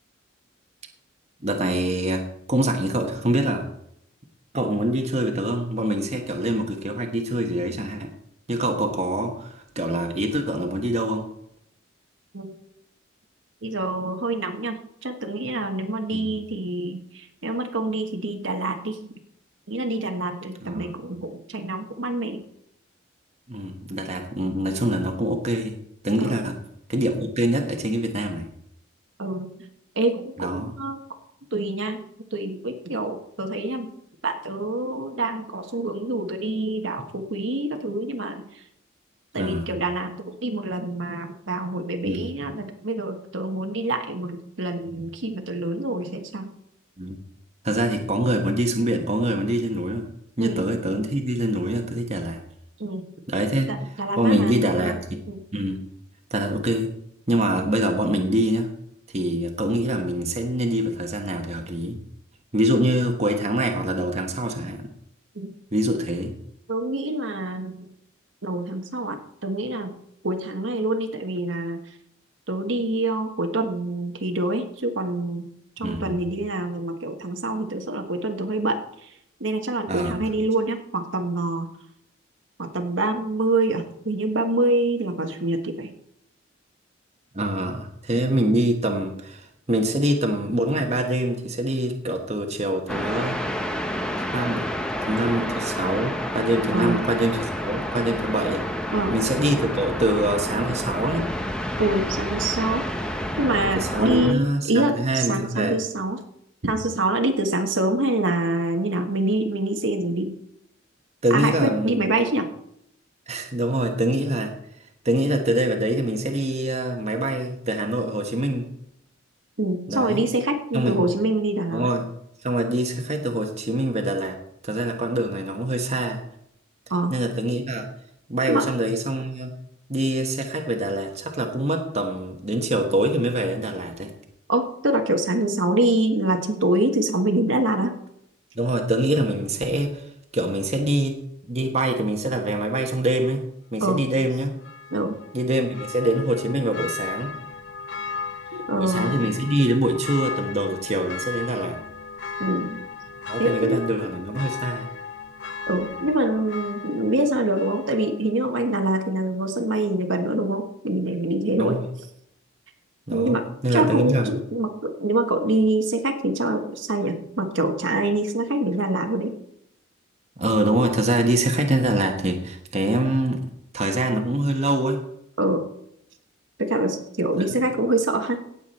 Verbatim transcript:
Đợt này cũng rảnh cậu, không biết là cậu muốn đi chơi với tớ không? Bọn mình sẽ kiểu lên một cái kế hoạch đi chơi gì đấy chẳng hạn. Như cậu cậu có kiểu là ý tưởng là muốn đi đâu không? Bây giờ hơi nóng nha. Chắc tôi nghĩ là nếu mà đi thì nếu mất công đi thì đi Đà Lạt đi. Nghĩ là đi Đà Lạt Ờ, tầm này cũng cũng tránh nóng cũng mát mẻ. ừ, Đà Lạt ừ, nói chung là nó cũng ok. Tớ nghĩ Ừ. là cái điểm ok nhất ở trên cái Việt Nam này. Ừ. Ê, cũng, cũng, Đó. ờ, cũng tùy nha. Tùy với kiểu tớ thấy nha. Bạn tớ đang có xu hướng rủ tớ đi đảo Phú Quý các thứ, nhưng mà tại Ờ, vì kiểu Đà Lạt tôi cũng đi một lần mà vào hồi bé bé ừ, nhá, là bây giờ tôi muốn đi lại một lần khi mà tôi lớn rồi sẽ sao. ừ. Thật ra thì có người muốn đi xuống biển, có người muốn đi lên núi. Như tớ Ừ. thì tớ thích đi lên núi, tớ thích Đà Lạt. Ừ. Đấy thế Đà, Đà Lạt bọn mát mình đi mà. Đà Lạt thì Ừ. ừ, Đà Lạt ok, nhưng mà bây giờ bọn mình đi nhá, thì cậu nghĩ là mình sẽ nên đi vào thời gian nào thì hợp lý, ví dụ như cuối tháng này hoặc là đầu tháng sau chẳng hạn, Ừ. ví dụ thế. Tớ nghĩ là đầu tháng sau ạ, tớ nghĩ là cuối tháng này luôn đi, tại vì là tớ đi ờ, cuối tuần thì đỡ ấy, chứ còn Ừ. trong tuần thì đi làm rồi, mà kiểu tháng sau thì tớ sợ là cuối tuần tớ hơi bận, nên là chắc là cuối tháng Ờ, này đi luôn nhá, hoặc tầm ờ, khoảng tầm ba mươi, à hình như ba mươi là vào chủ nhật thì phải. ờ, thế mình đi tầm mình sẽ đi tầm bốn ngày ba đêm thì sẽ đi kiểu từ chiều thứ năm thứ năm thứ sáu, qua đêm thứ năm qua đêm thứ sáu qua đêm thứ bảy. Ờ. Mình sẽ đi từ tổ từ ờ, sáng thứ sáu ấy, Ừ, sáng thứ sáu, nhưng từ mà sáu đến đi ờ, ý sáng thứ là hai mình sáng sẽ sáng thứ về. sáu tháng thứ sáu là đi từ sáng sớm hay là như nào, mình đi mình đi xe rồi đi, Tớ à nghĩ hay là quyết đi máy bay chứ nhỉ. đúng rồi, tớ nghĩ là tớ nghĩ là từ đây vào đấy thì mình sẽ đi ờ, máy bay từ Hà Nội Hồ Chí Minh. Ừ. Xong rồi Đấy, đi xe khách xong từ Hồ Chí mình Minh đi Đà đúng Lạt. rồi, xong rồi đi xe khách từ Hồ Chí Minh về Đà Lạt. Thật ra là con đường này nó cũng hơi xa, Ờ, nên là tớ nghĩ là bay nhưng vào mà trong đấy xong ờ, đi xe khách về Đà Lạt chắc là cũng mất tầm đến chiều tối thì mới về đến Đà Lạt đấy. ố, tức là kiểu sáng thứ sáu đi là chiều tối thứ sáu mình đến Đà Lạt á. Đúng rồi, tớ nghĩ là mình sẽ kiểu mình sẽ đi đi bay thì mình sẽ đặt vé máy bay trong đêm ấy, mình Ờ. sẽ đi đêm nhá. Được. Đi đêm thì mình sẽ đến Hồ Chí Minh vào buổi sáng. Ờ. Buổi sáng thì mình sẽ đi đến buổi trưa, tầm đầu giờ chiều mình sẽ đến Đà Lạt. Ừ. Đó, tại Thế vì cái đoạn đường này nó hơi xa. ừ. Nhưng mà biết sao được đúng không, tại vì hình như ông anh Đà Lạt thì là có sân bay gì gần nữa đúng không, mình để mình đi thế thôi. Đúng rồi. Nhưng Đó, mà nên là chắc tôi nghĩ là nhưng mà nếu mà cậu đi xe khách thì chắc là sai nhỉ, mà kiểu chả ai đi xe khách đến Đà Lạt rồi đấy. ờ đúng rồi, thật ra đi xe khách đến Đà Lạt thì cái um, thời gian nó cũng hơi lâu ấy. Ừ, với cả là kiểu đi xe khách cũng hơi sợ ha.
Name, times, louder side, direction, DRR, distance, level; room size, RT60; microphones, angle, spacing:
voice 1, 1.4-3.7 4.5-8.1 8.5-11.3 16.1-16.3 20.6-20.9 23.5-25.8 26.0-26.5 26.9-28.5 30.4-30.7 39.4-39.7 42.0-42.3 47.0-47.2 47.6-50.1 50.4-52.4 53.3-53.7 54.2-55.2 55.5-55.8 56.3-56.9 57.3-58.7 59.1-62.0 62.5-64.8 65.7-66.3 75.8-76.2 79.9-80.2 87.3-93.4 94.3-94.7 95.1-98.6 99.1-101.3 103.6-105.8 111.2-112.0 113.3-114.5 115.0-118.7 119.9-120.2 120.7-121.0 121.7-122.1 122.4-124.4 124.6-126.2 127.1-127.9 128.3-129.5 129.9-134.1 138.5-140.0 140.3-141.2 141.5-144.5 145.3-147.3 148.8-151.8 153.3-154.9 161.6-161.8 163.1-163.4 163.6-164.3 170.4-173.4 173.7-175.0, right 1 dB, 35° right, 3 dB, 1.3 m, -24 dB
voice 2, 13.6-19.0 19.7-22.4 26.2-26.5 29.2-29.5 29.9-31.0 31.5-32.0 32.3-33.9 34.2-38.5 39.3-40.1 40.4-46.5 50.4-50.6 52.8-53.1 53.7-54.9 55.3-55.4 65.3-65.5 66.7-67.9 68.4-69.9 70.2-71.9 72.5-75.4 75.8-79.1 79.4-81.7 82.6-85.9 96.7-97.0 98.9-99.2 101.8-102.8 103.4-106.2 106.6-110.3 111.3-112.5 119.6-121.9 126.9-127.1 128.5-128.7 134.5-137.9 143.8-144.1 144.9-145.1 148.5-149.3 152.4-152.8 153.4-153.8 155.7-161.8 163.1-169.3 175.4-175.6 176.6-178.4, right 2 dB, 75° right, 5 dB, 1.4 m, -25 dB
sound 1, 92.9-104.3, equal, 5° left, 0.9 m, -29 dB
Church bell, 144.6-158.3 158.7-158.8, left 5 dB, 60° left, 0.7 m, -35 dB
17.0 x 7.2 x 4.3 m, 0.74 s
head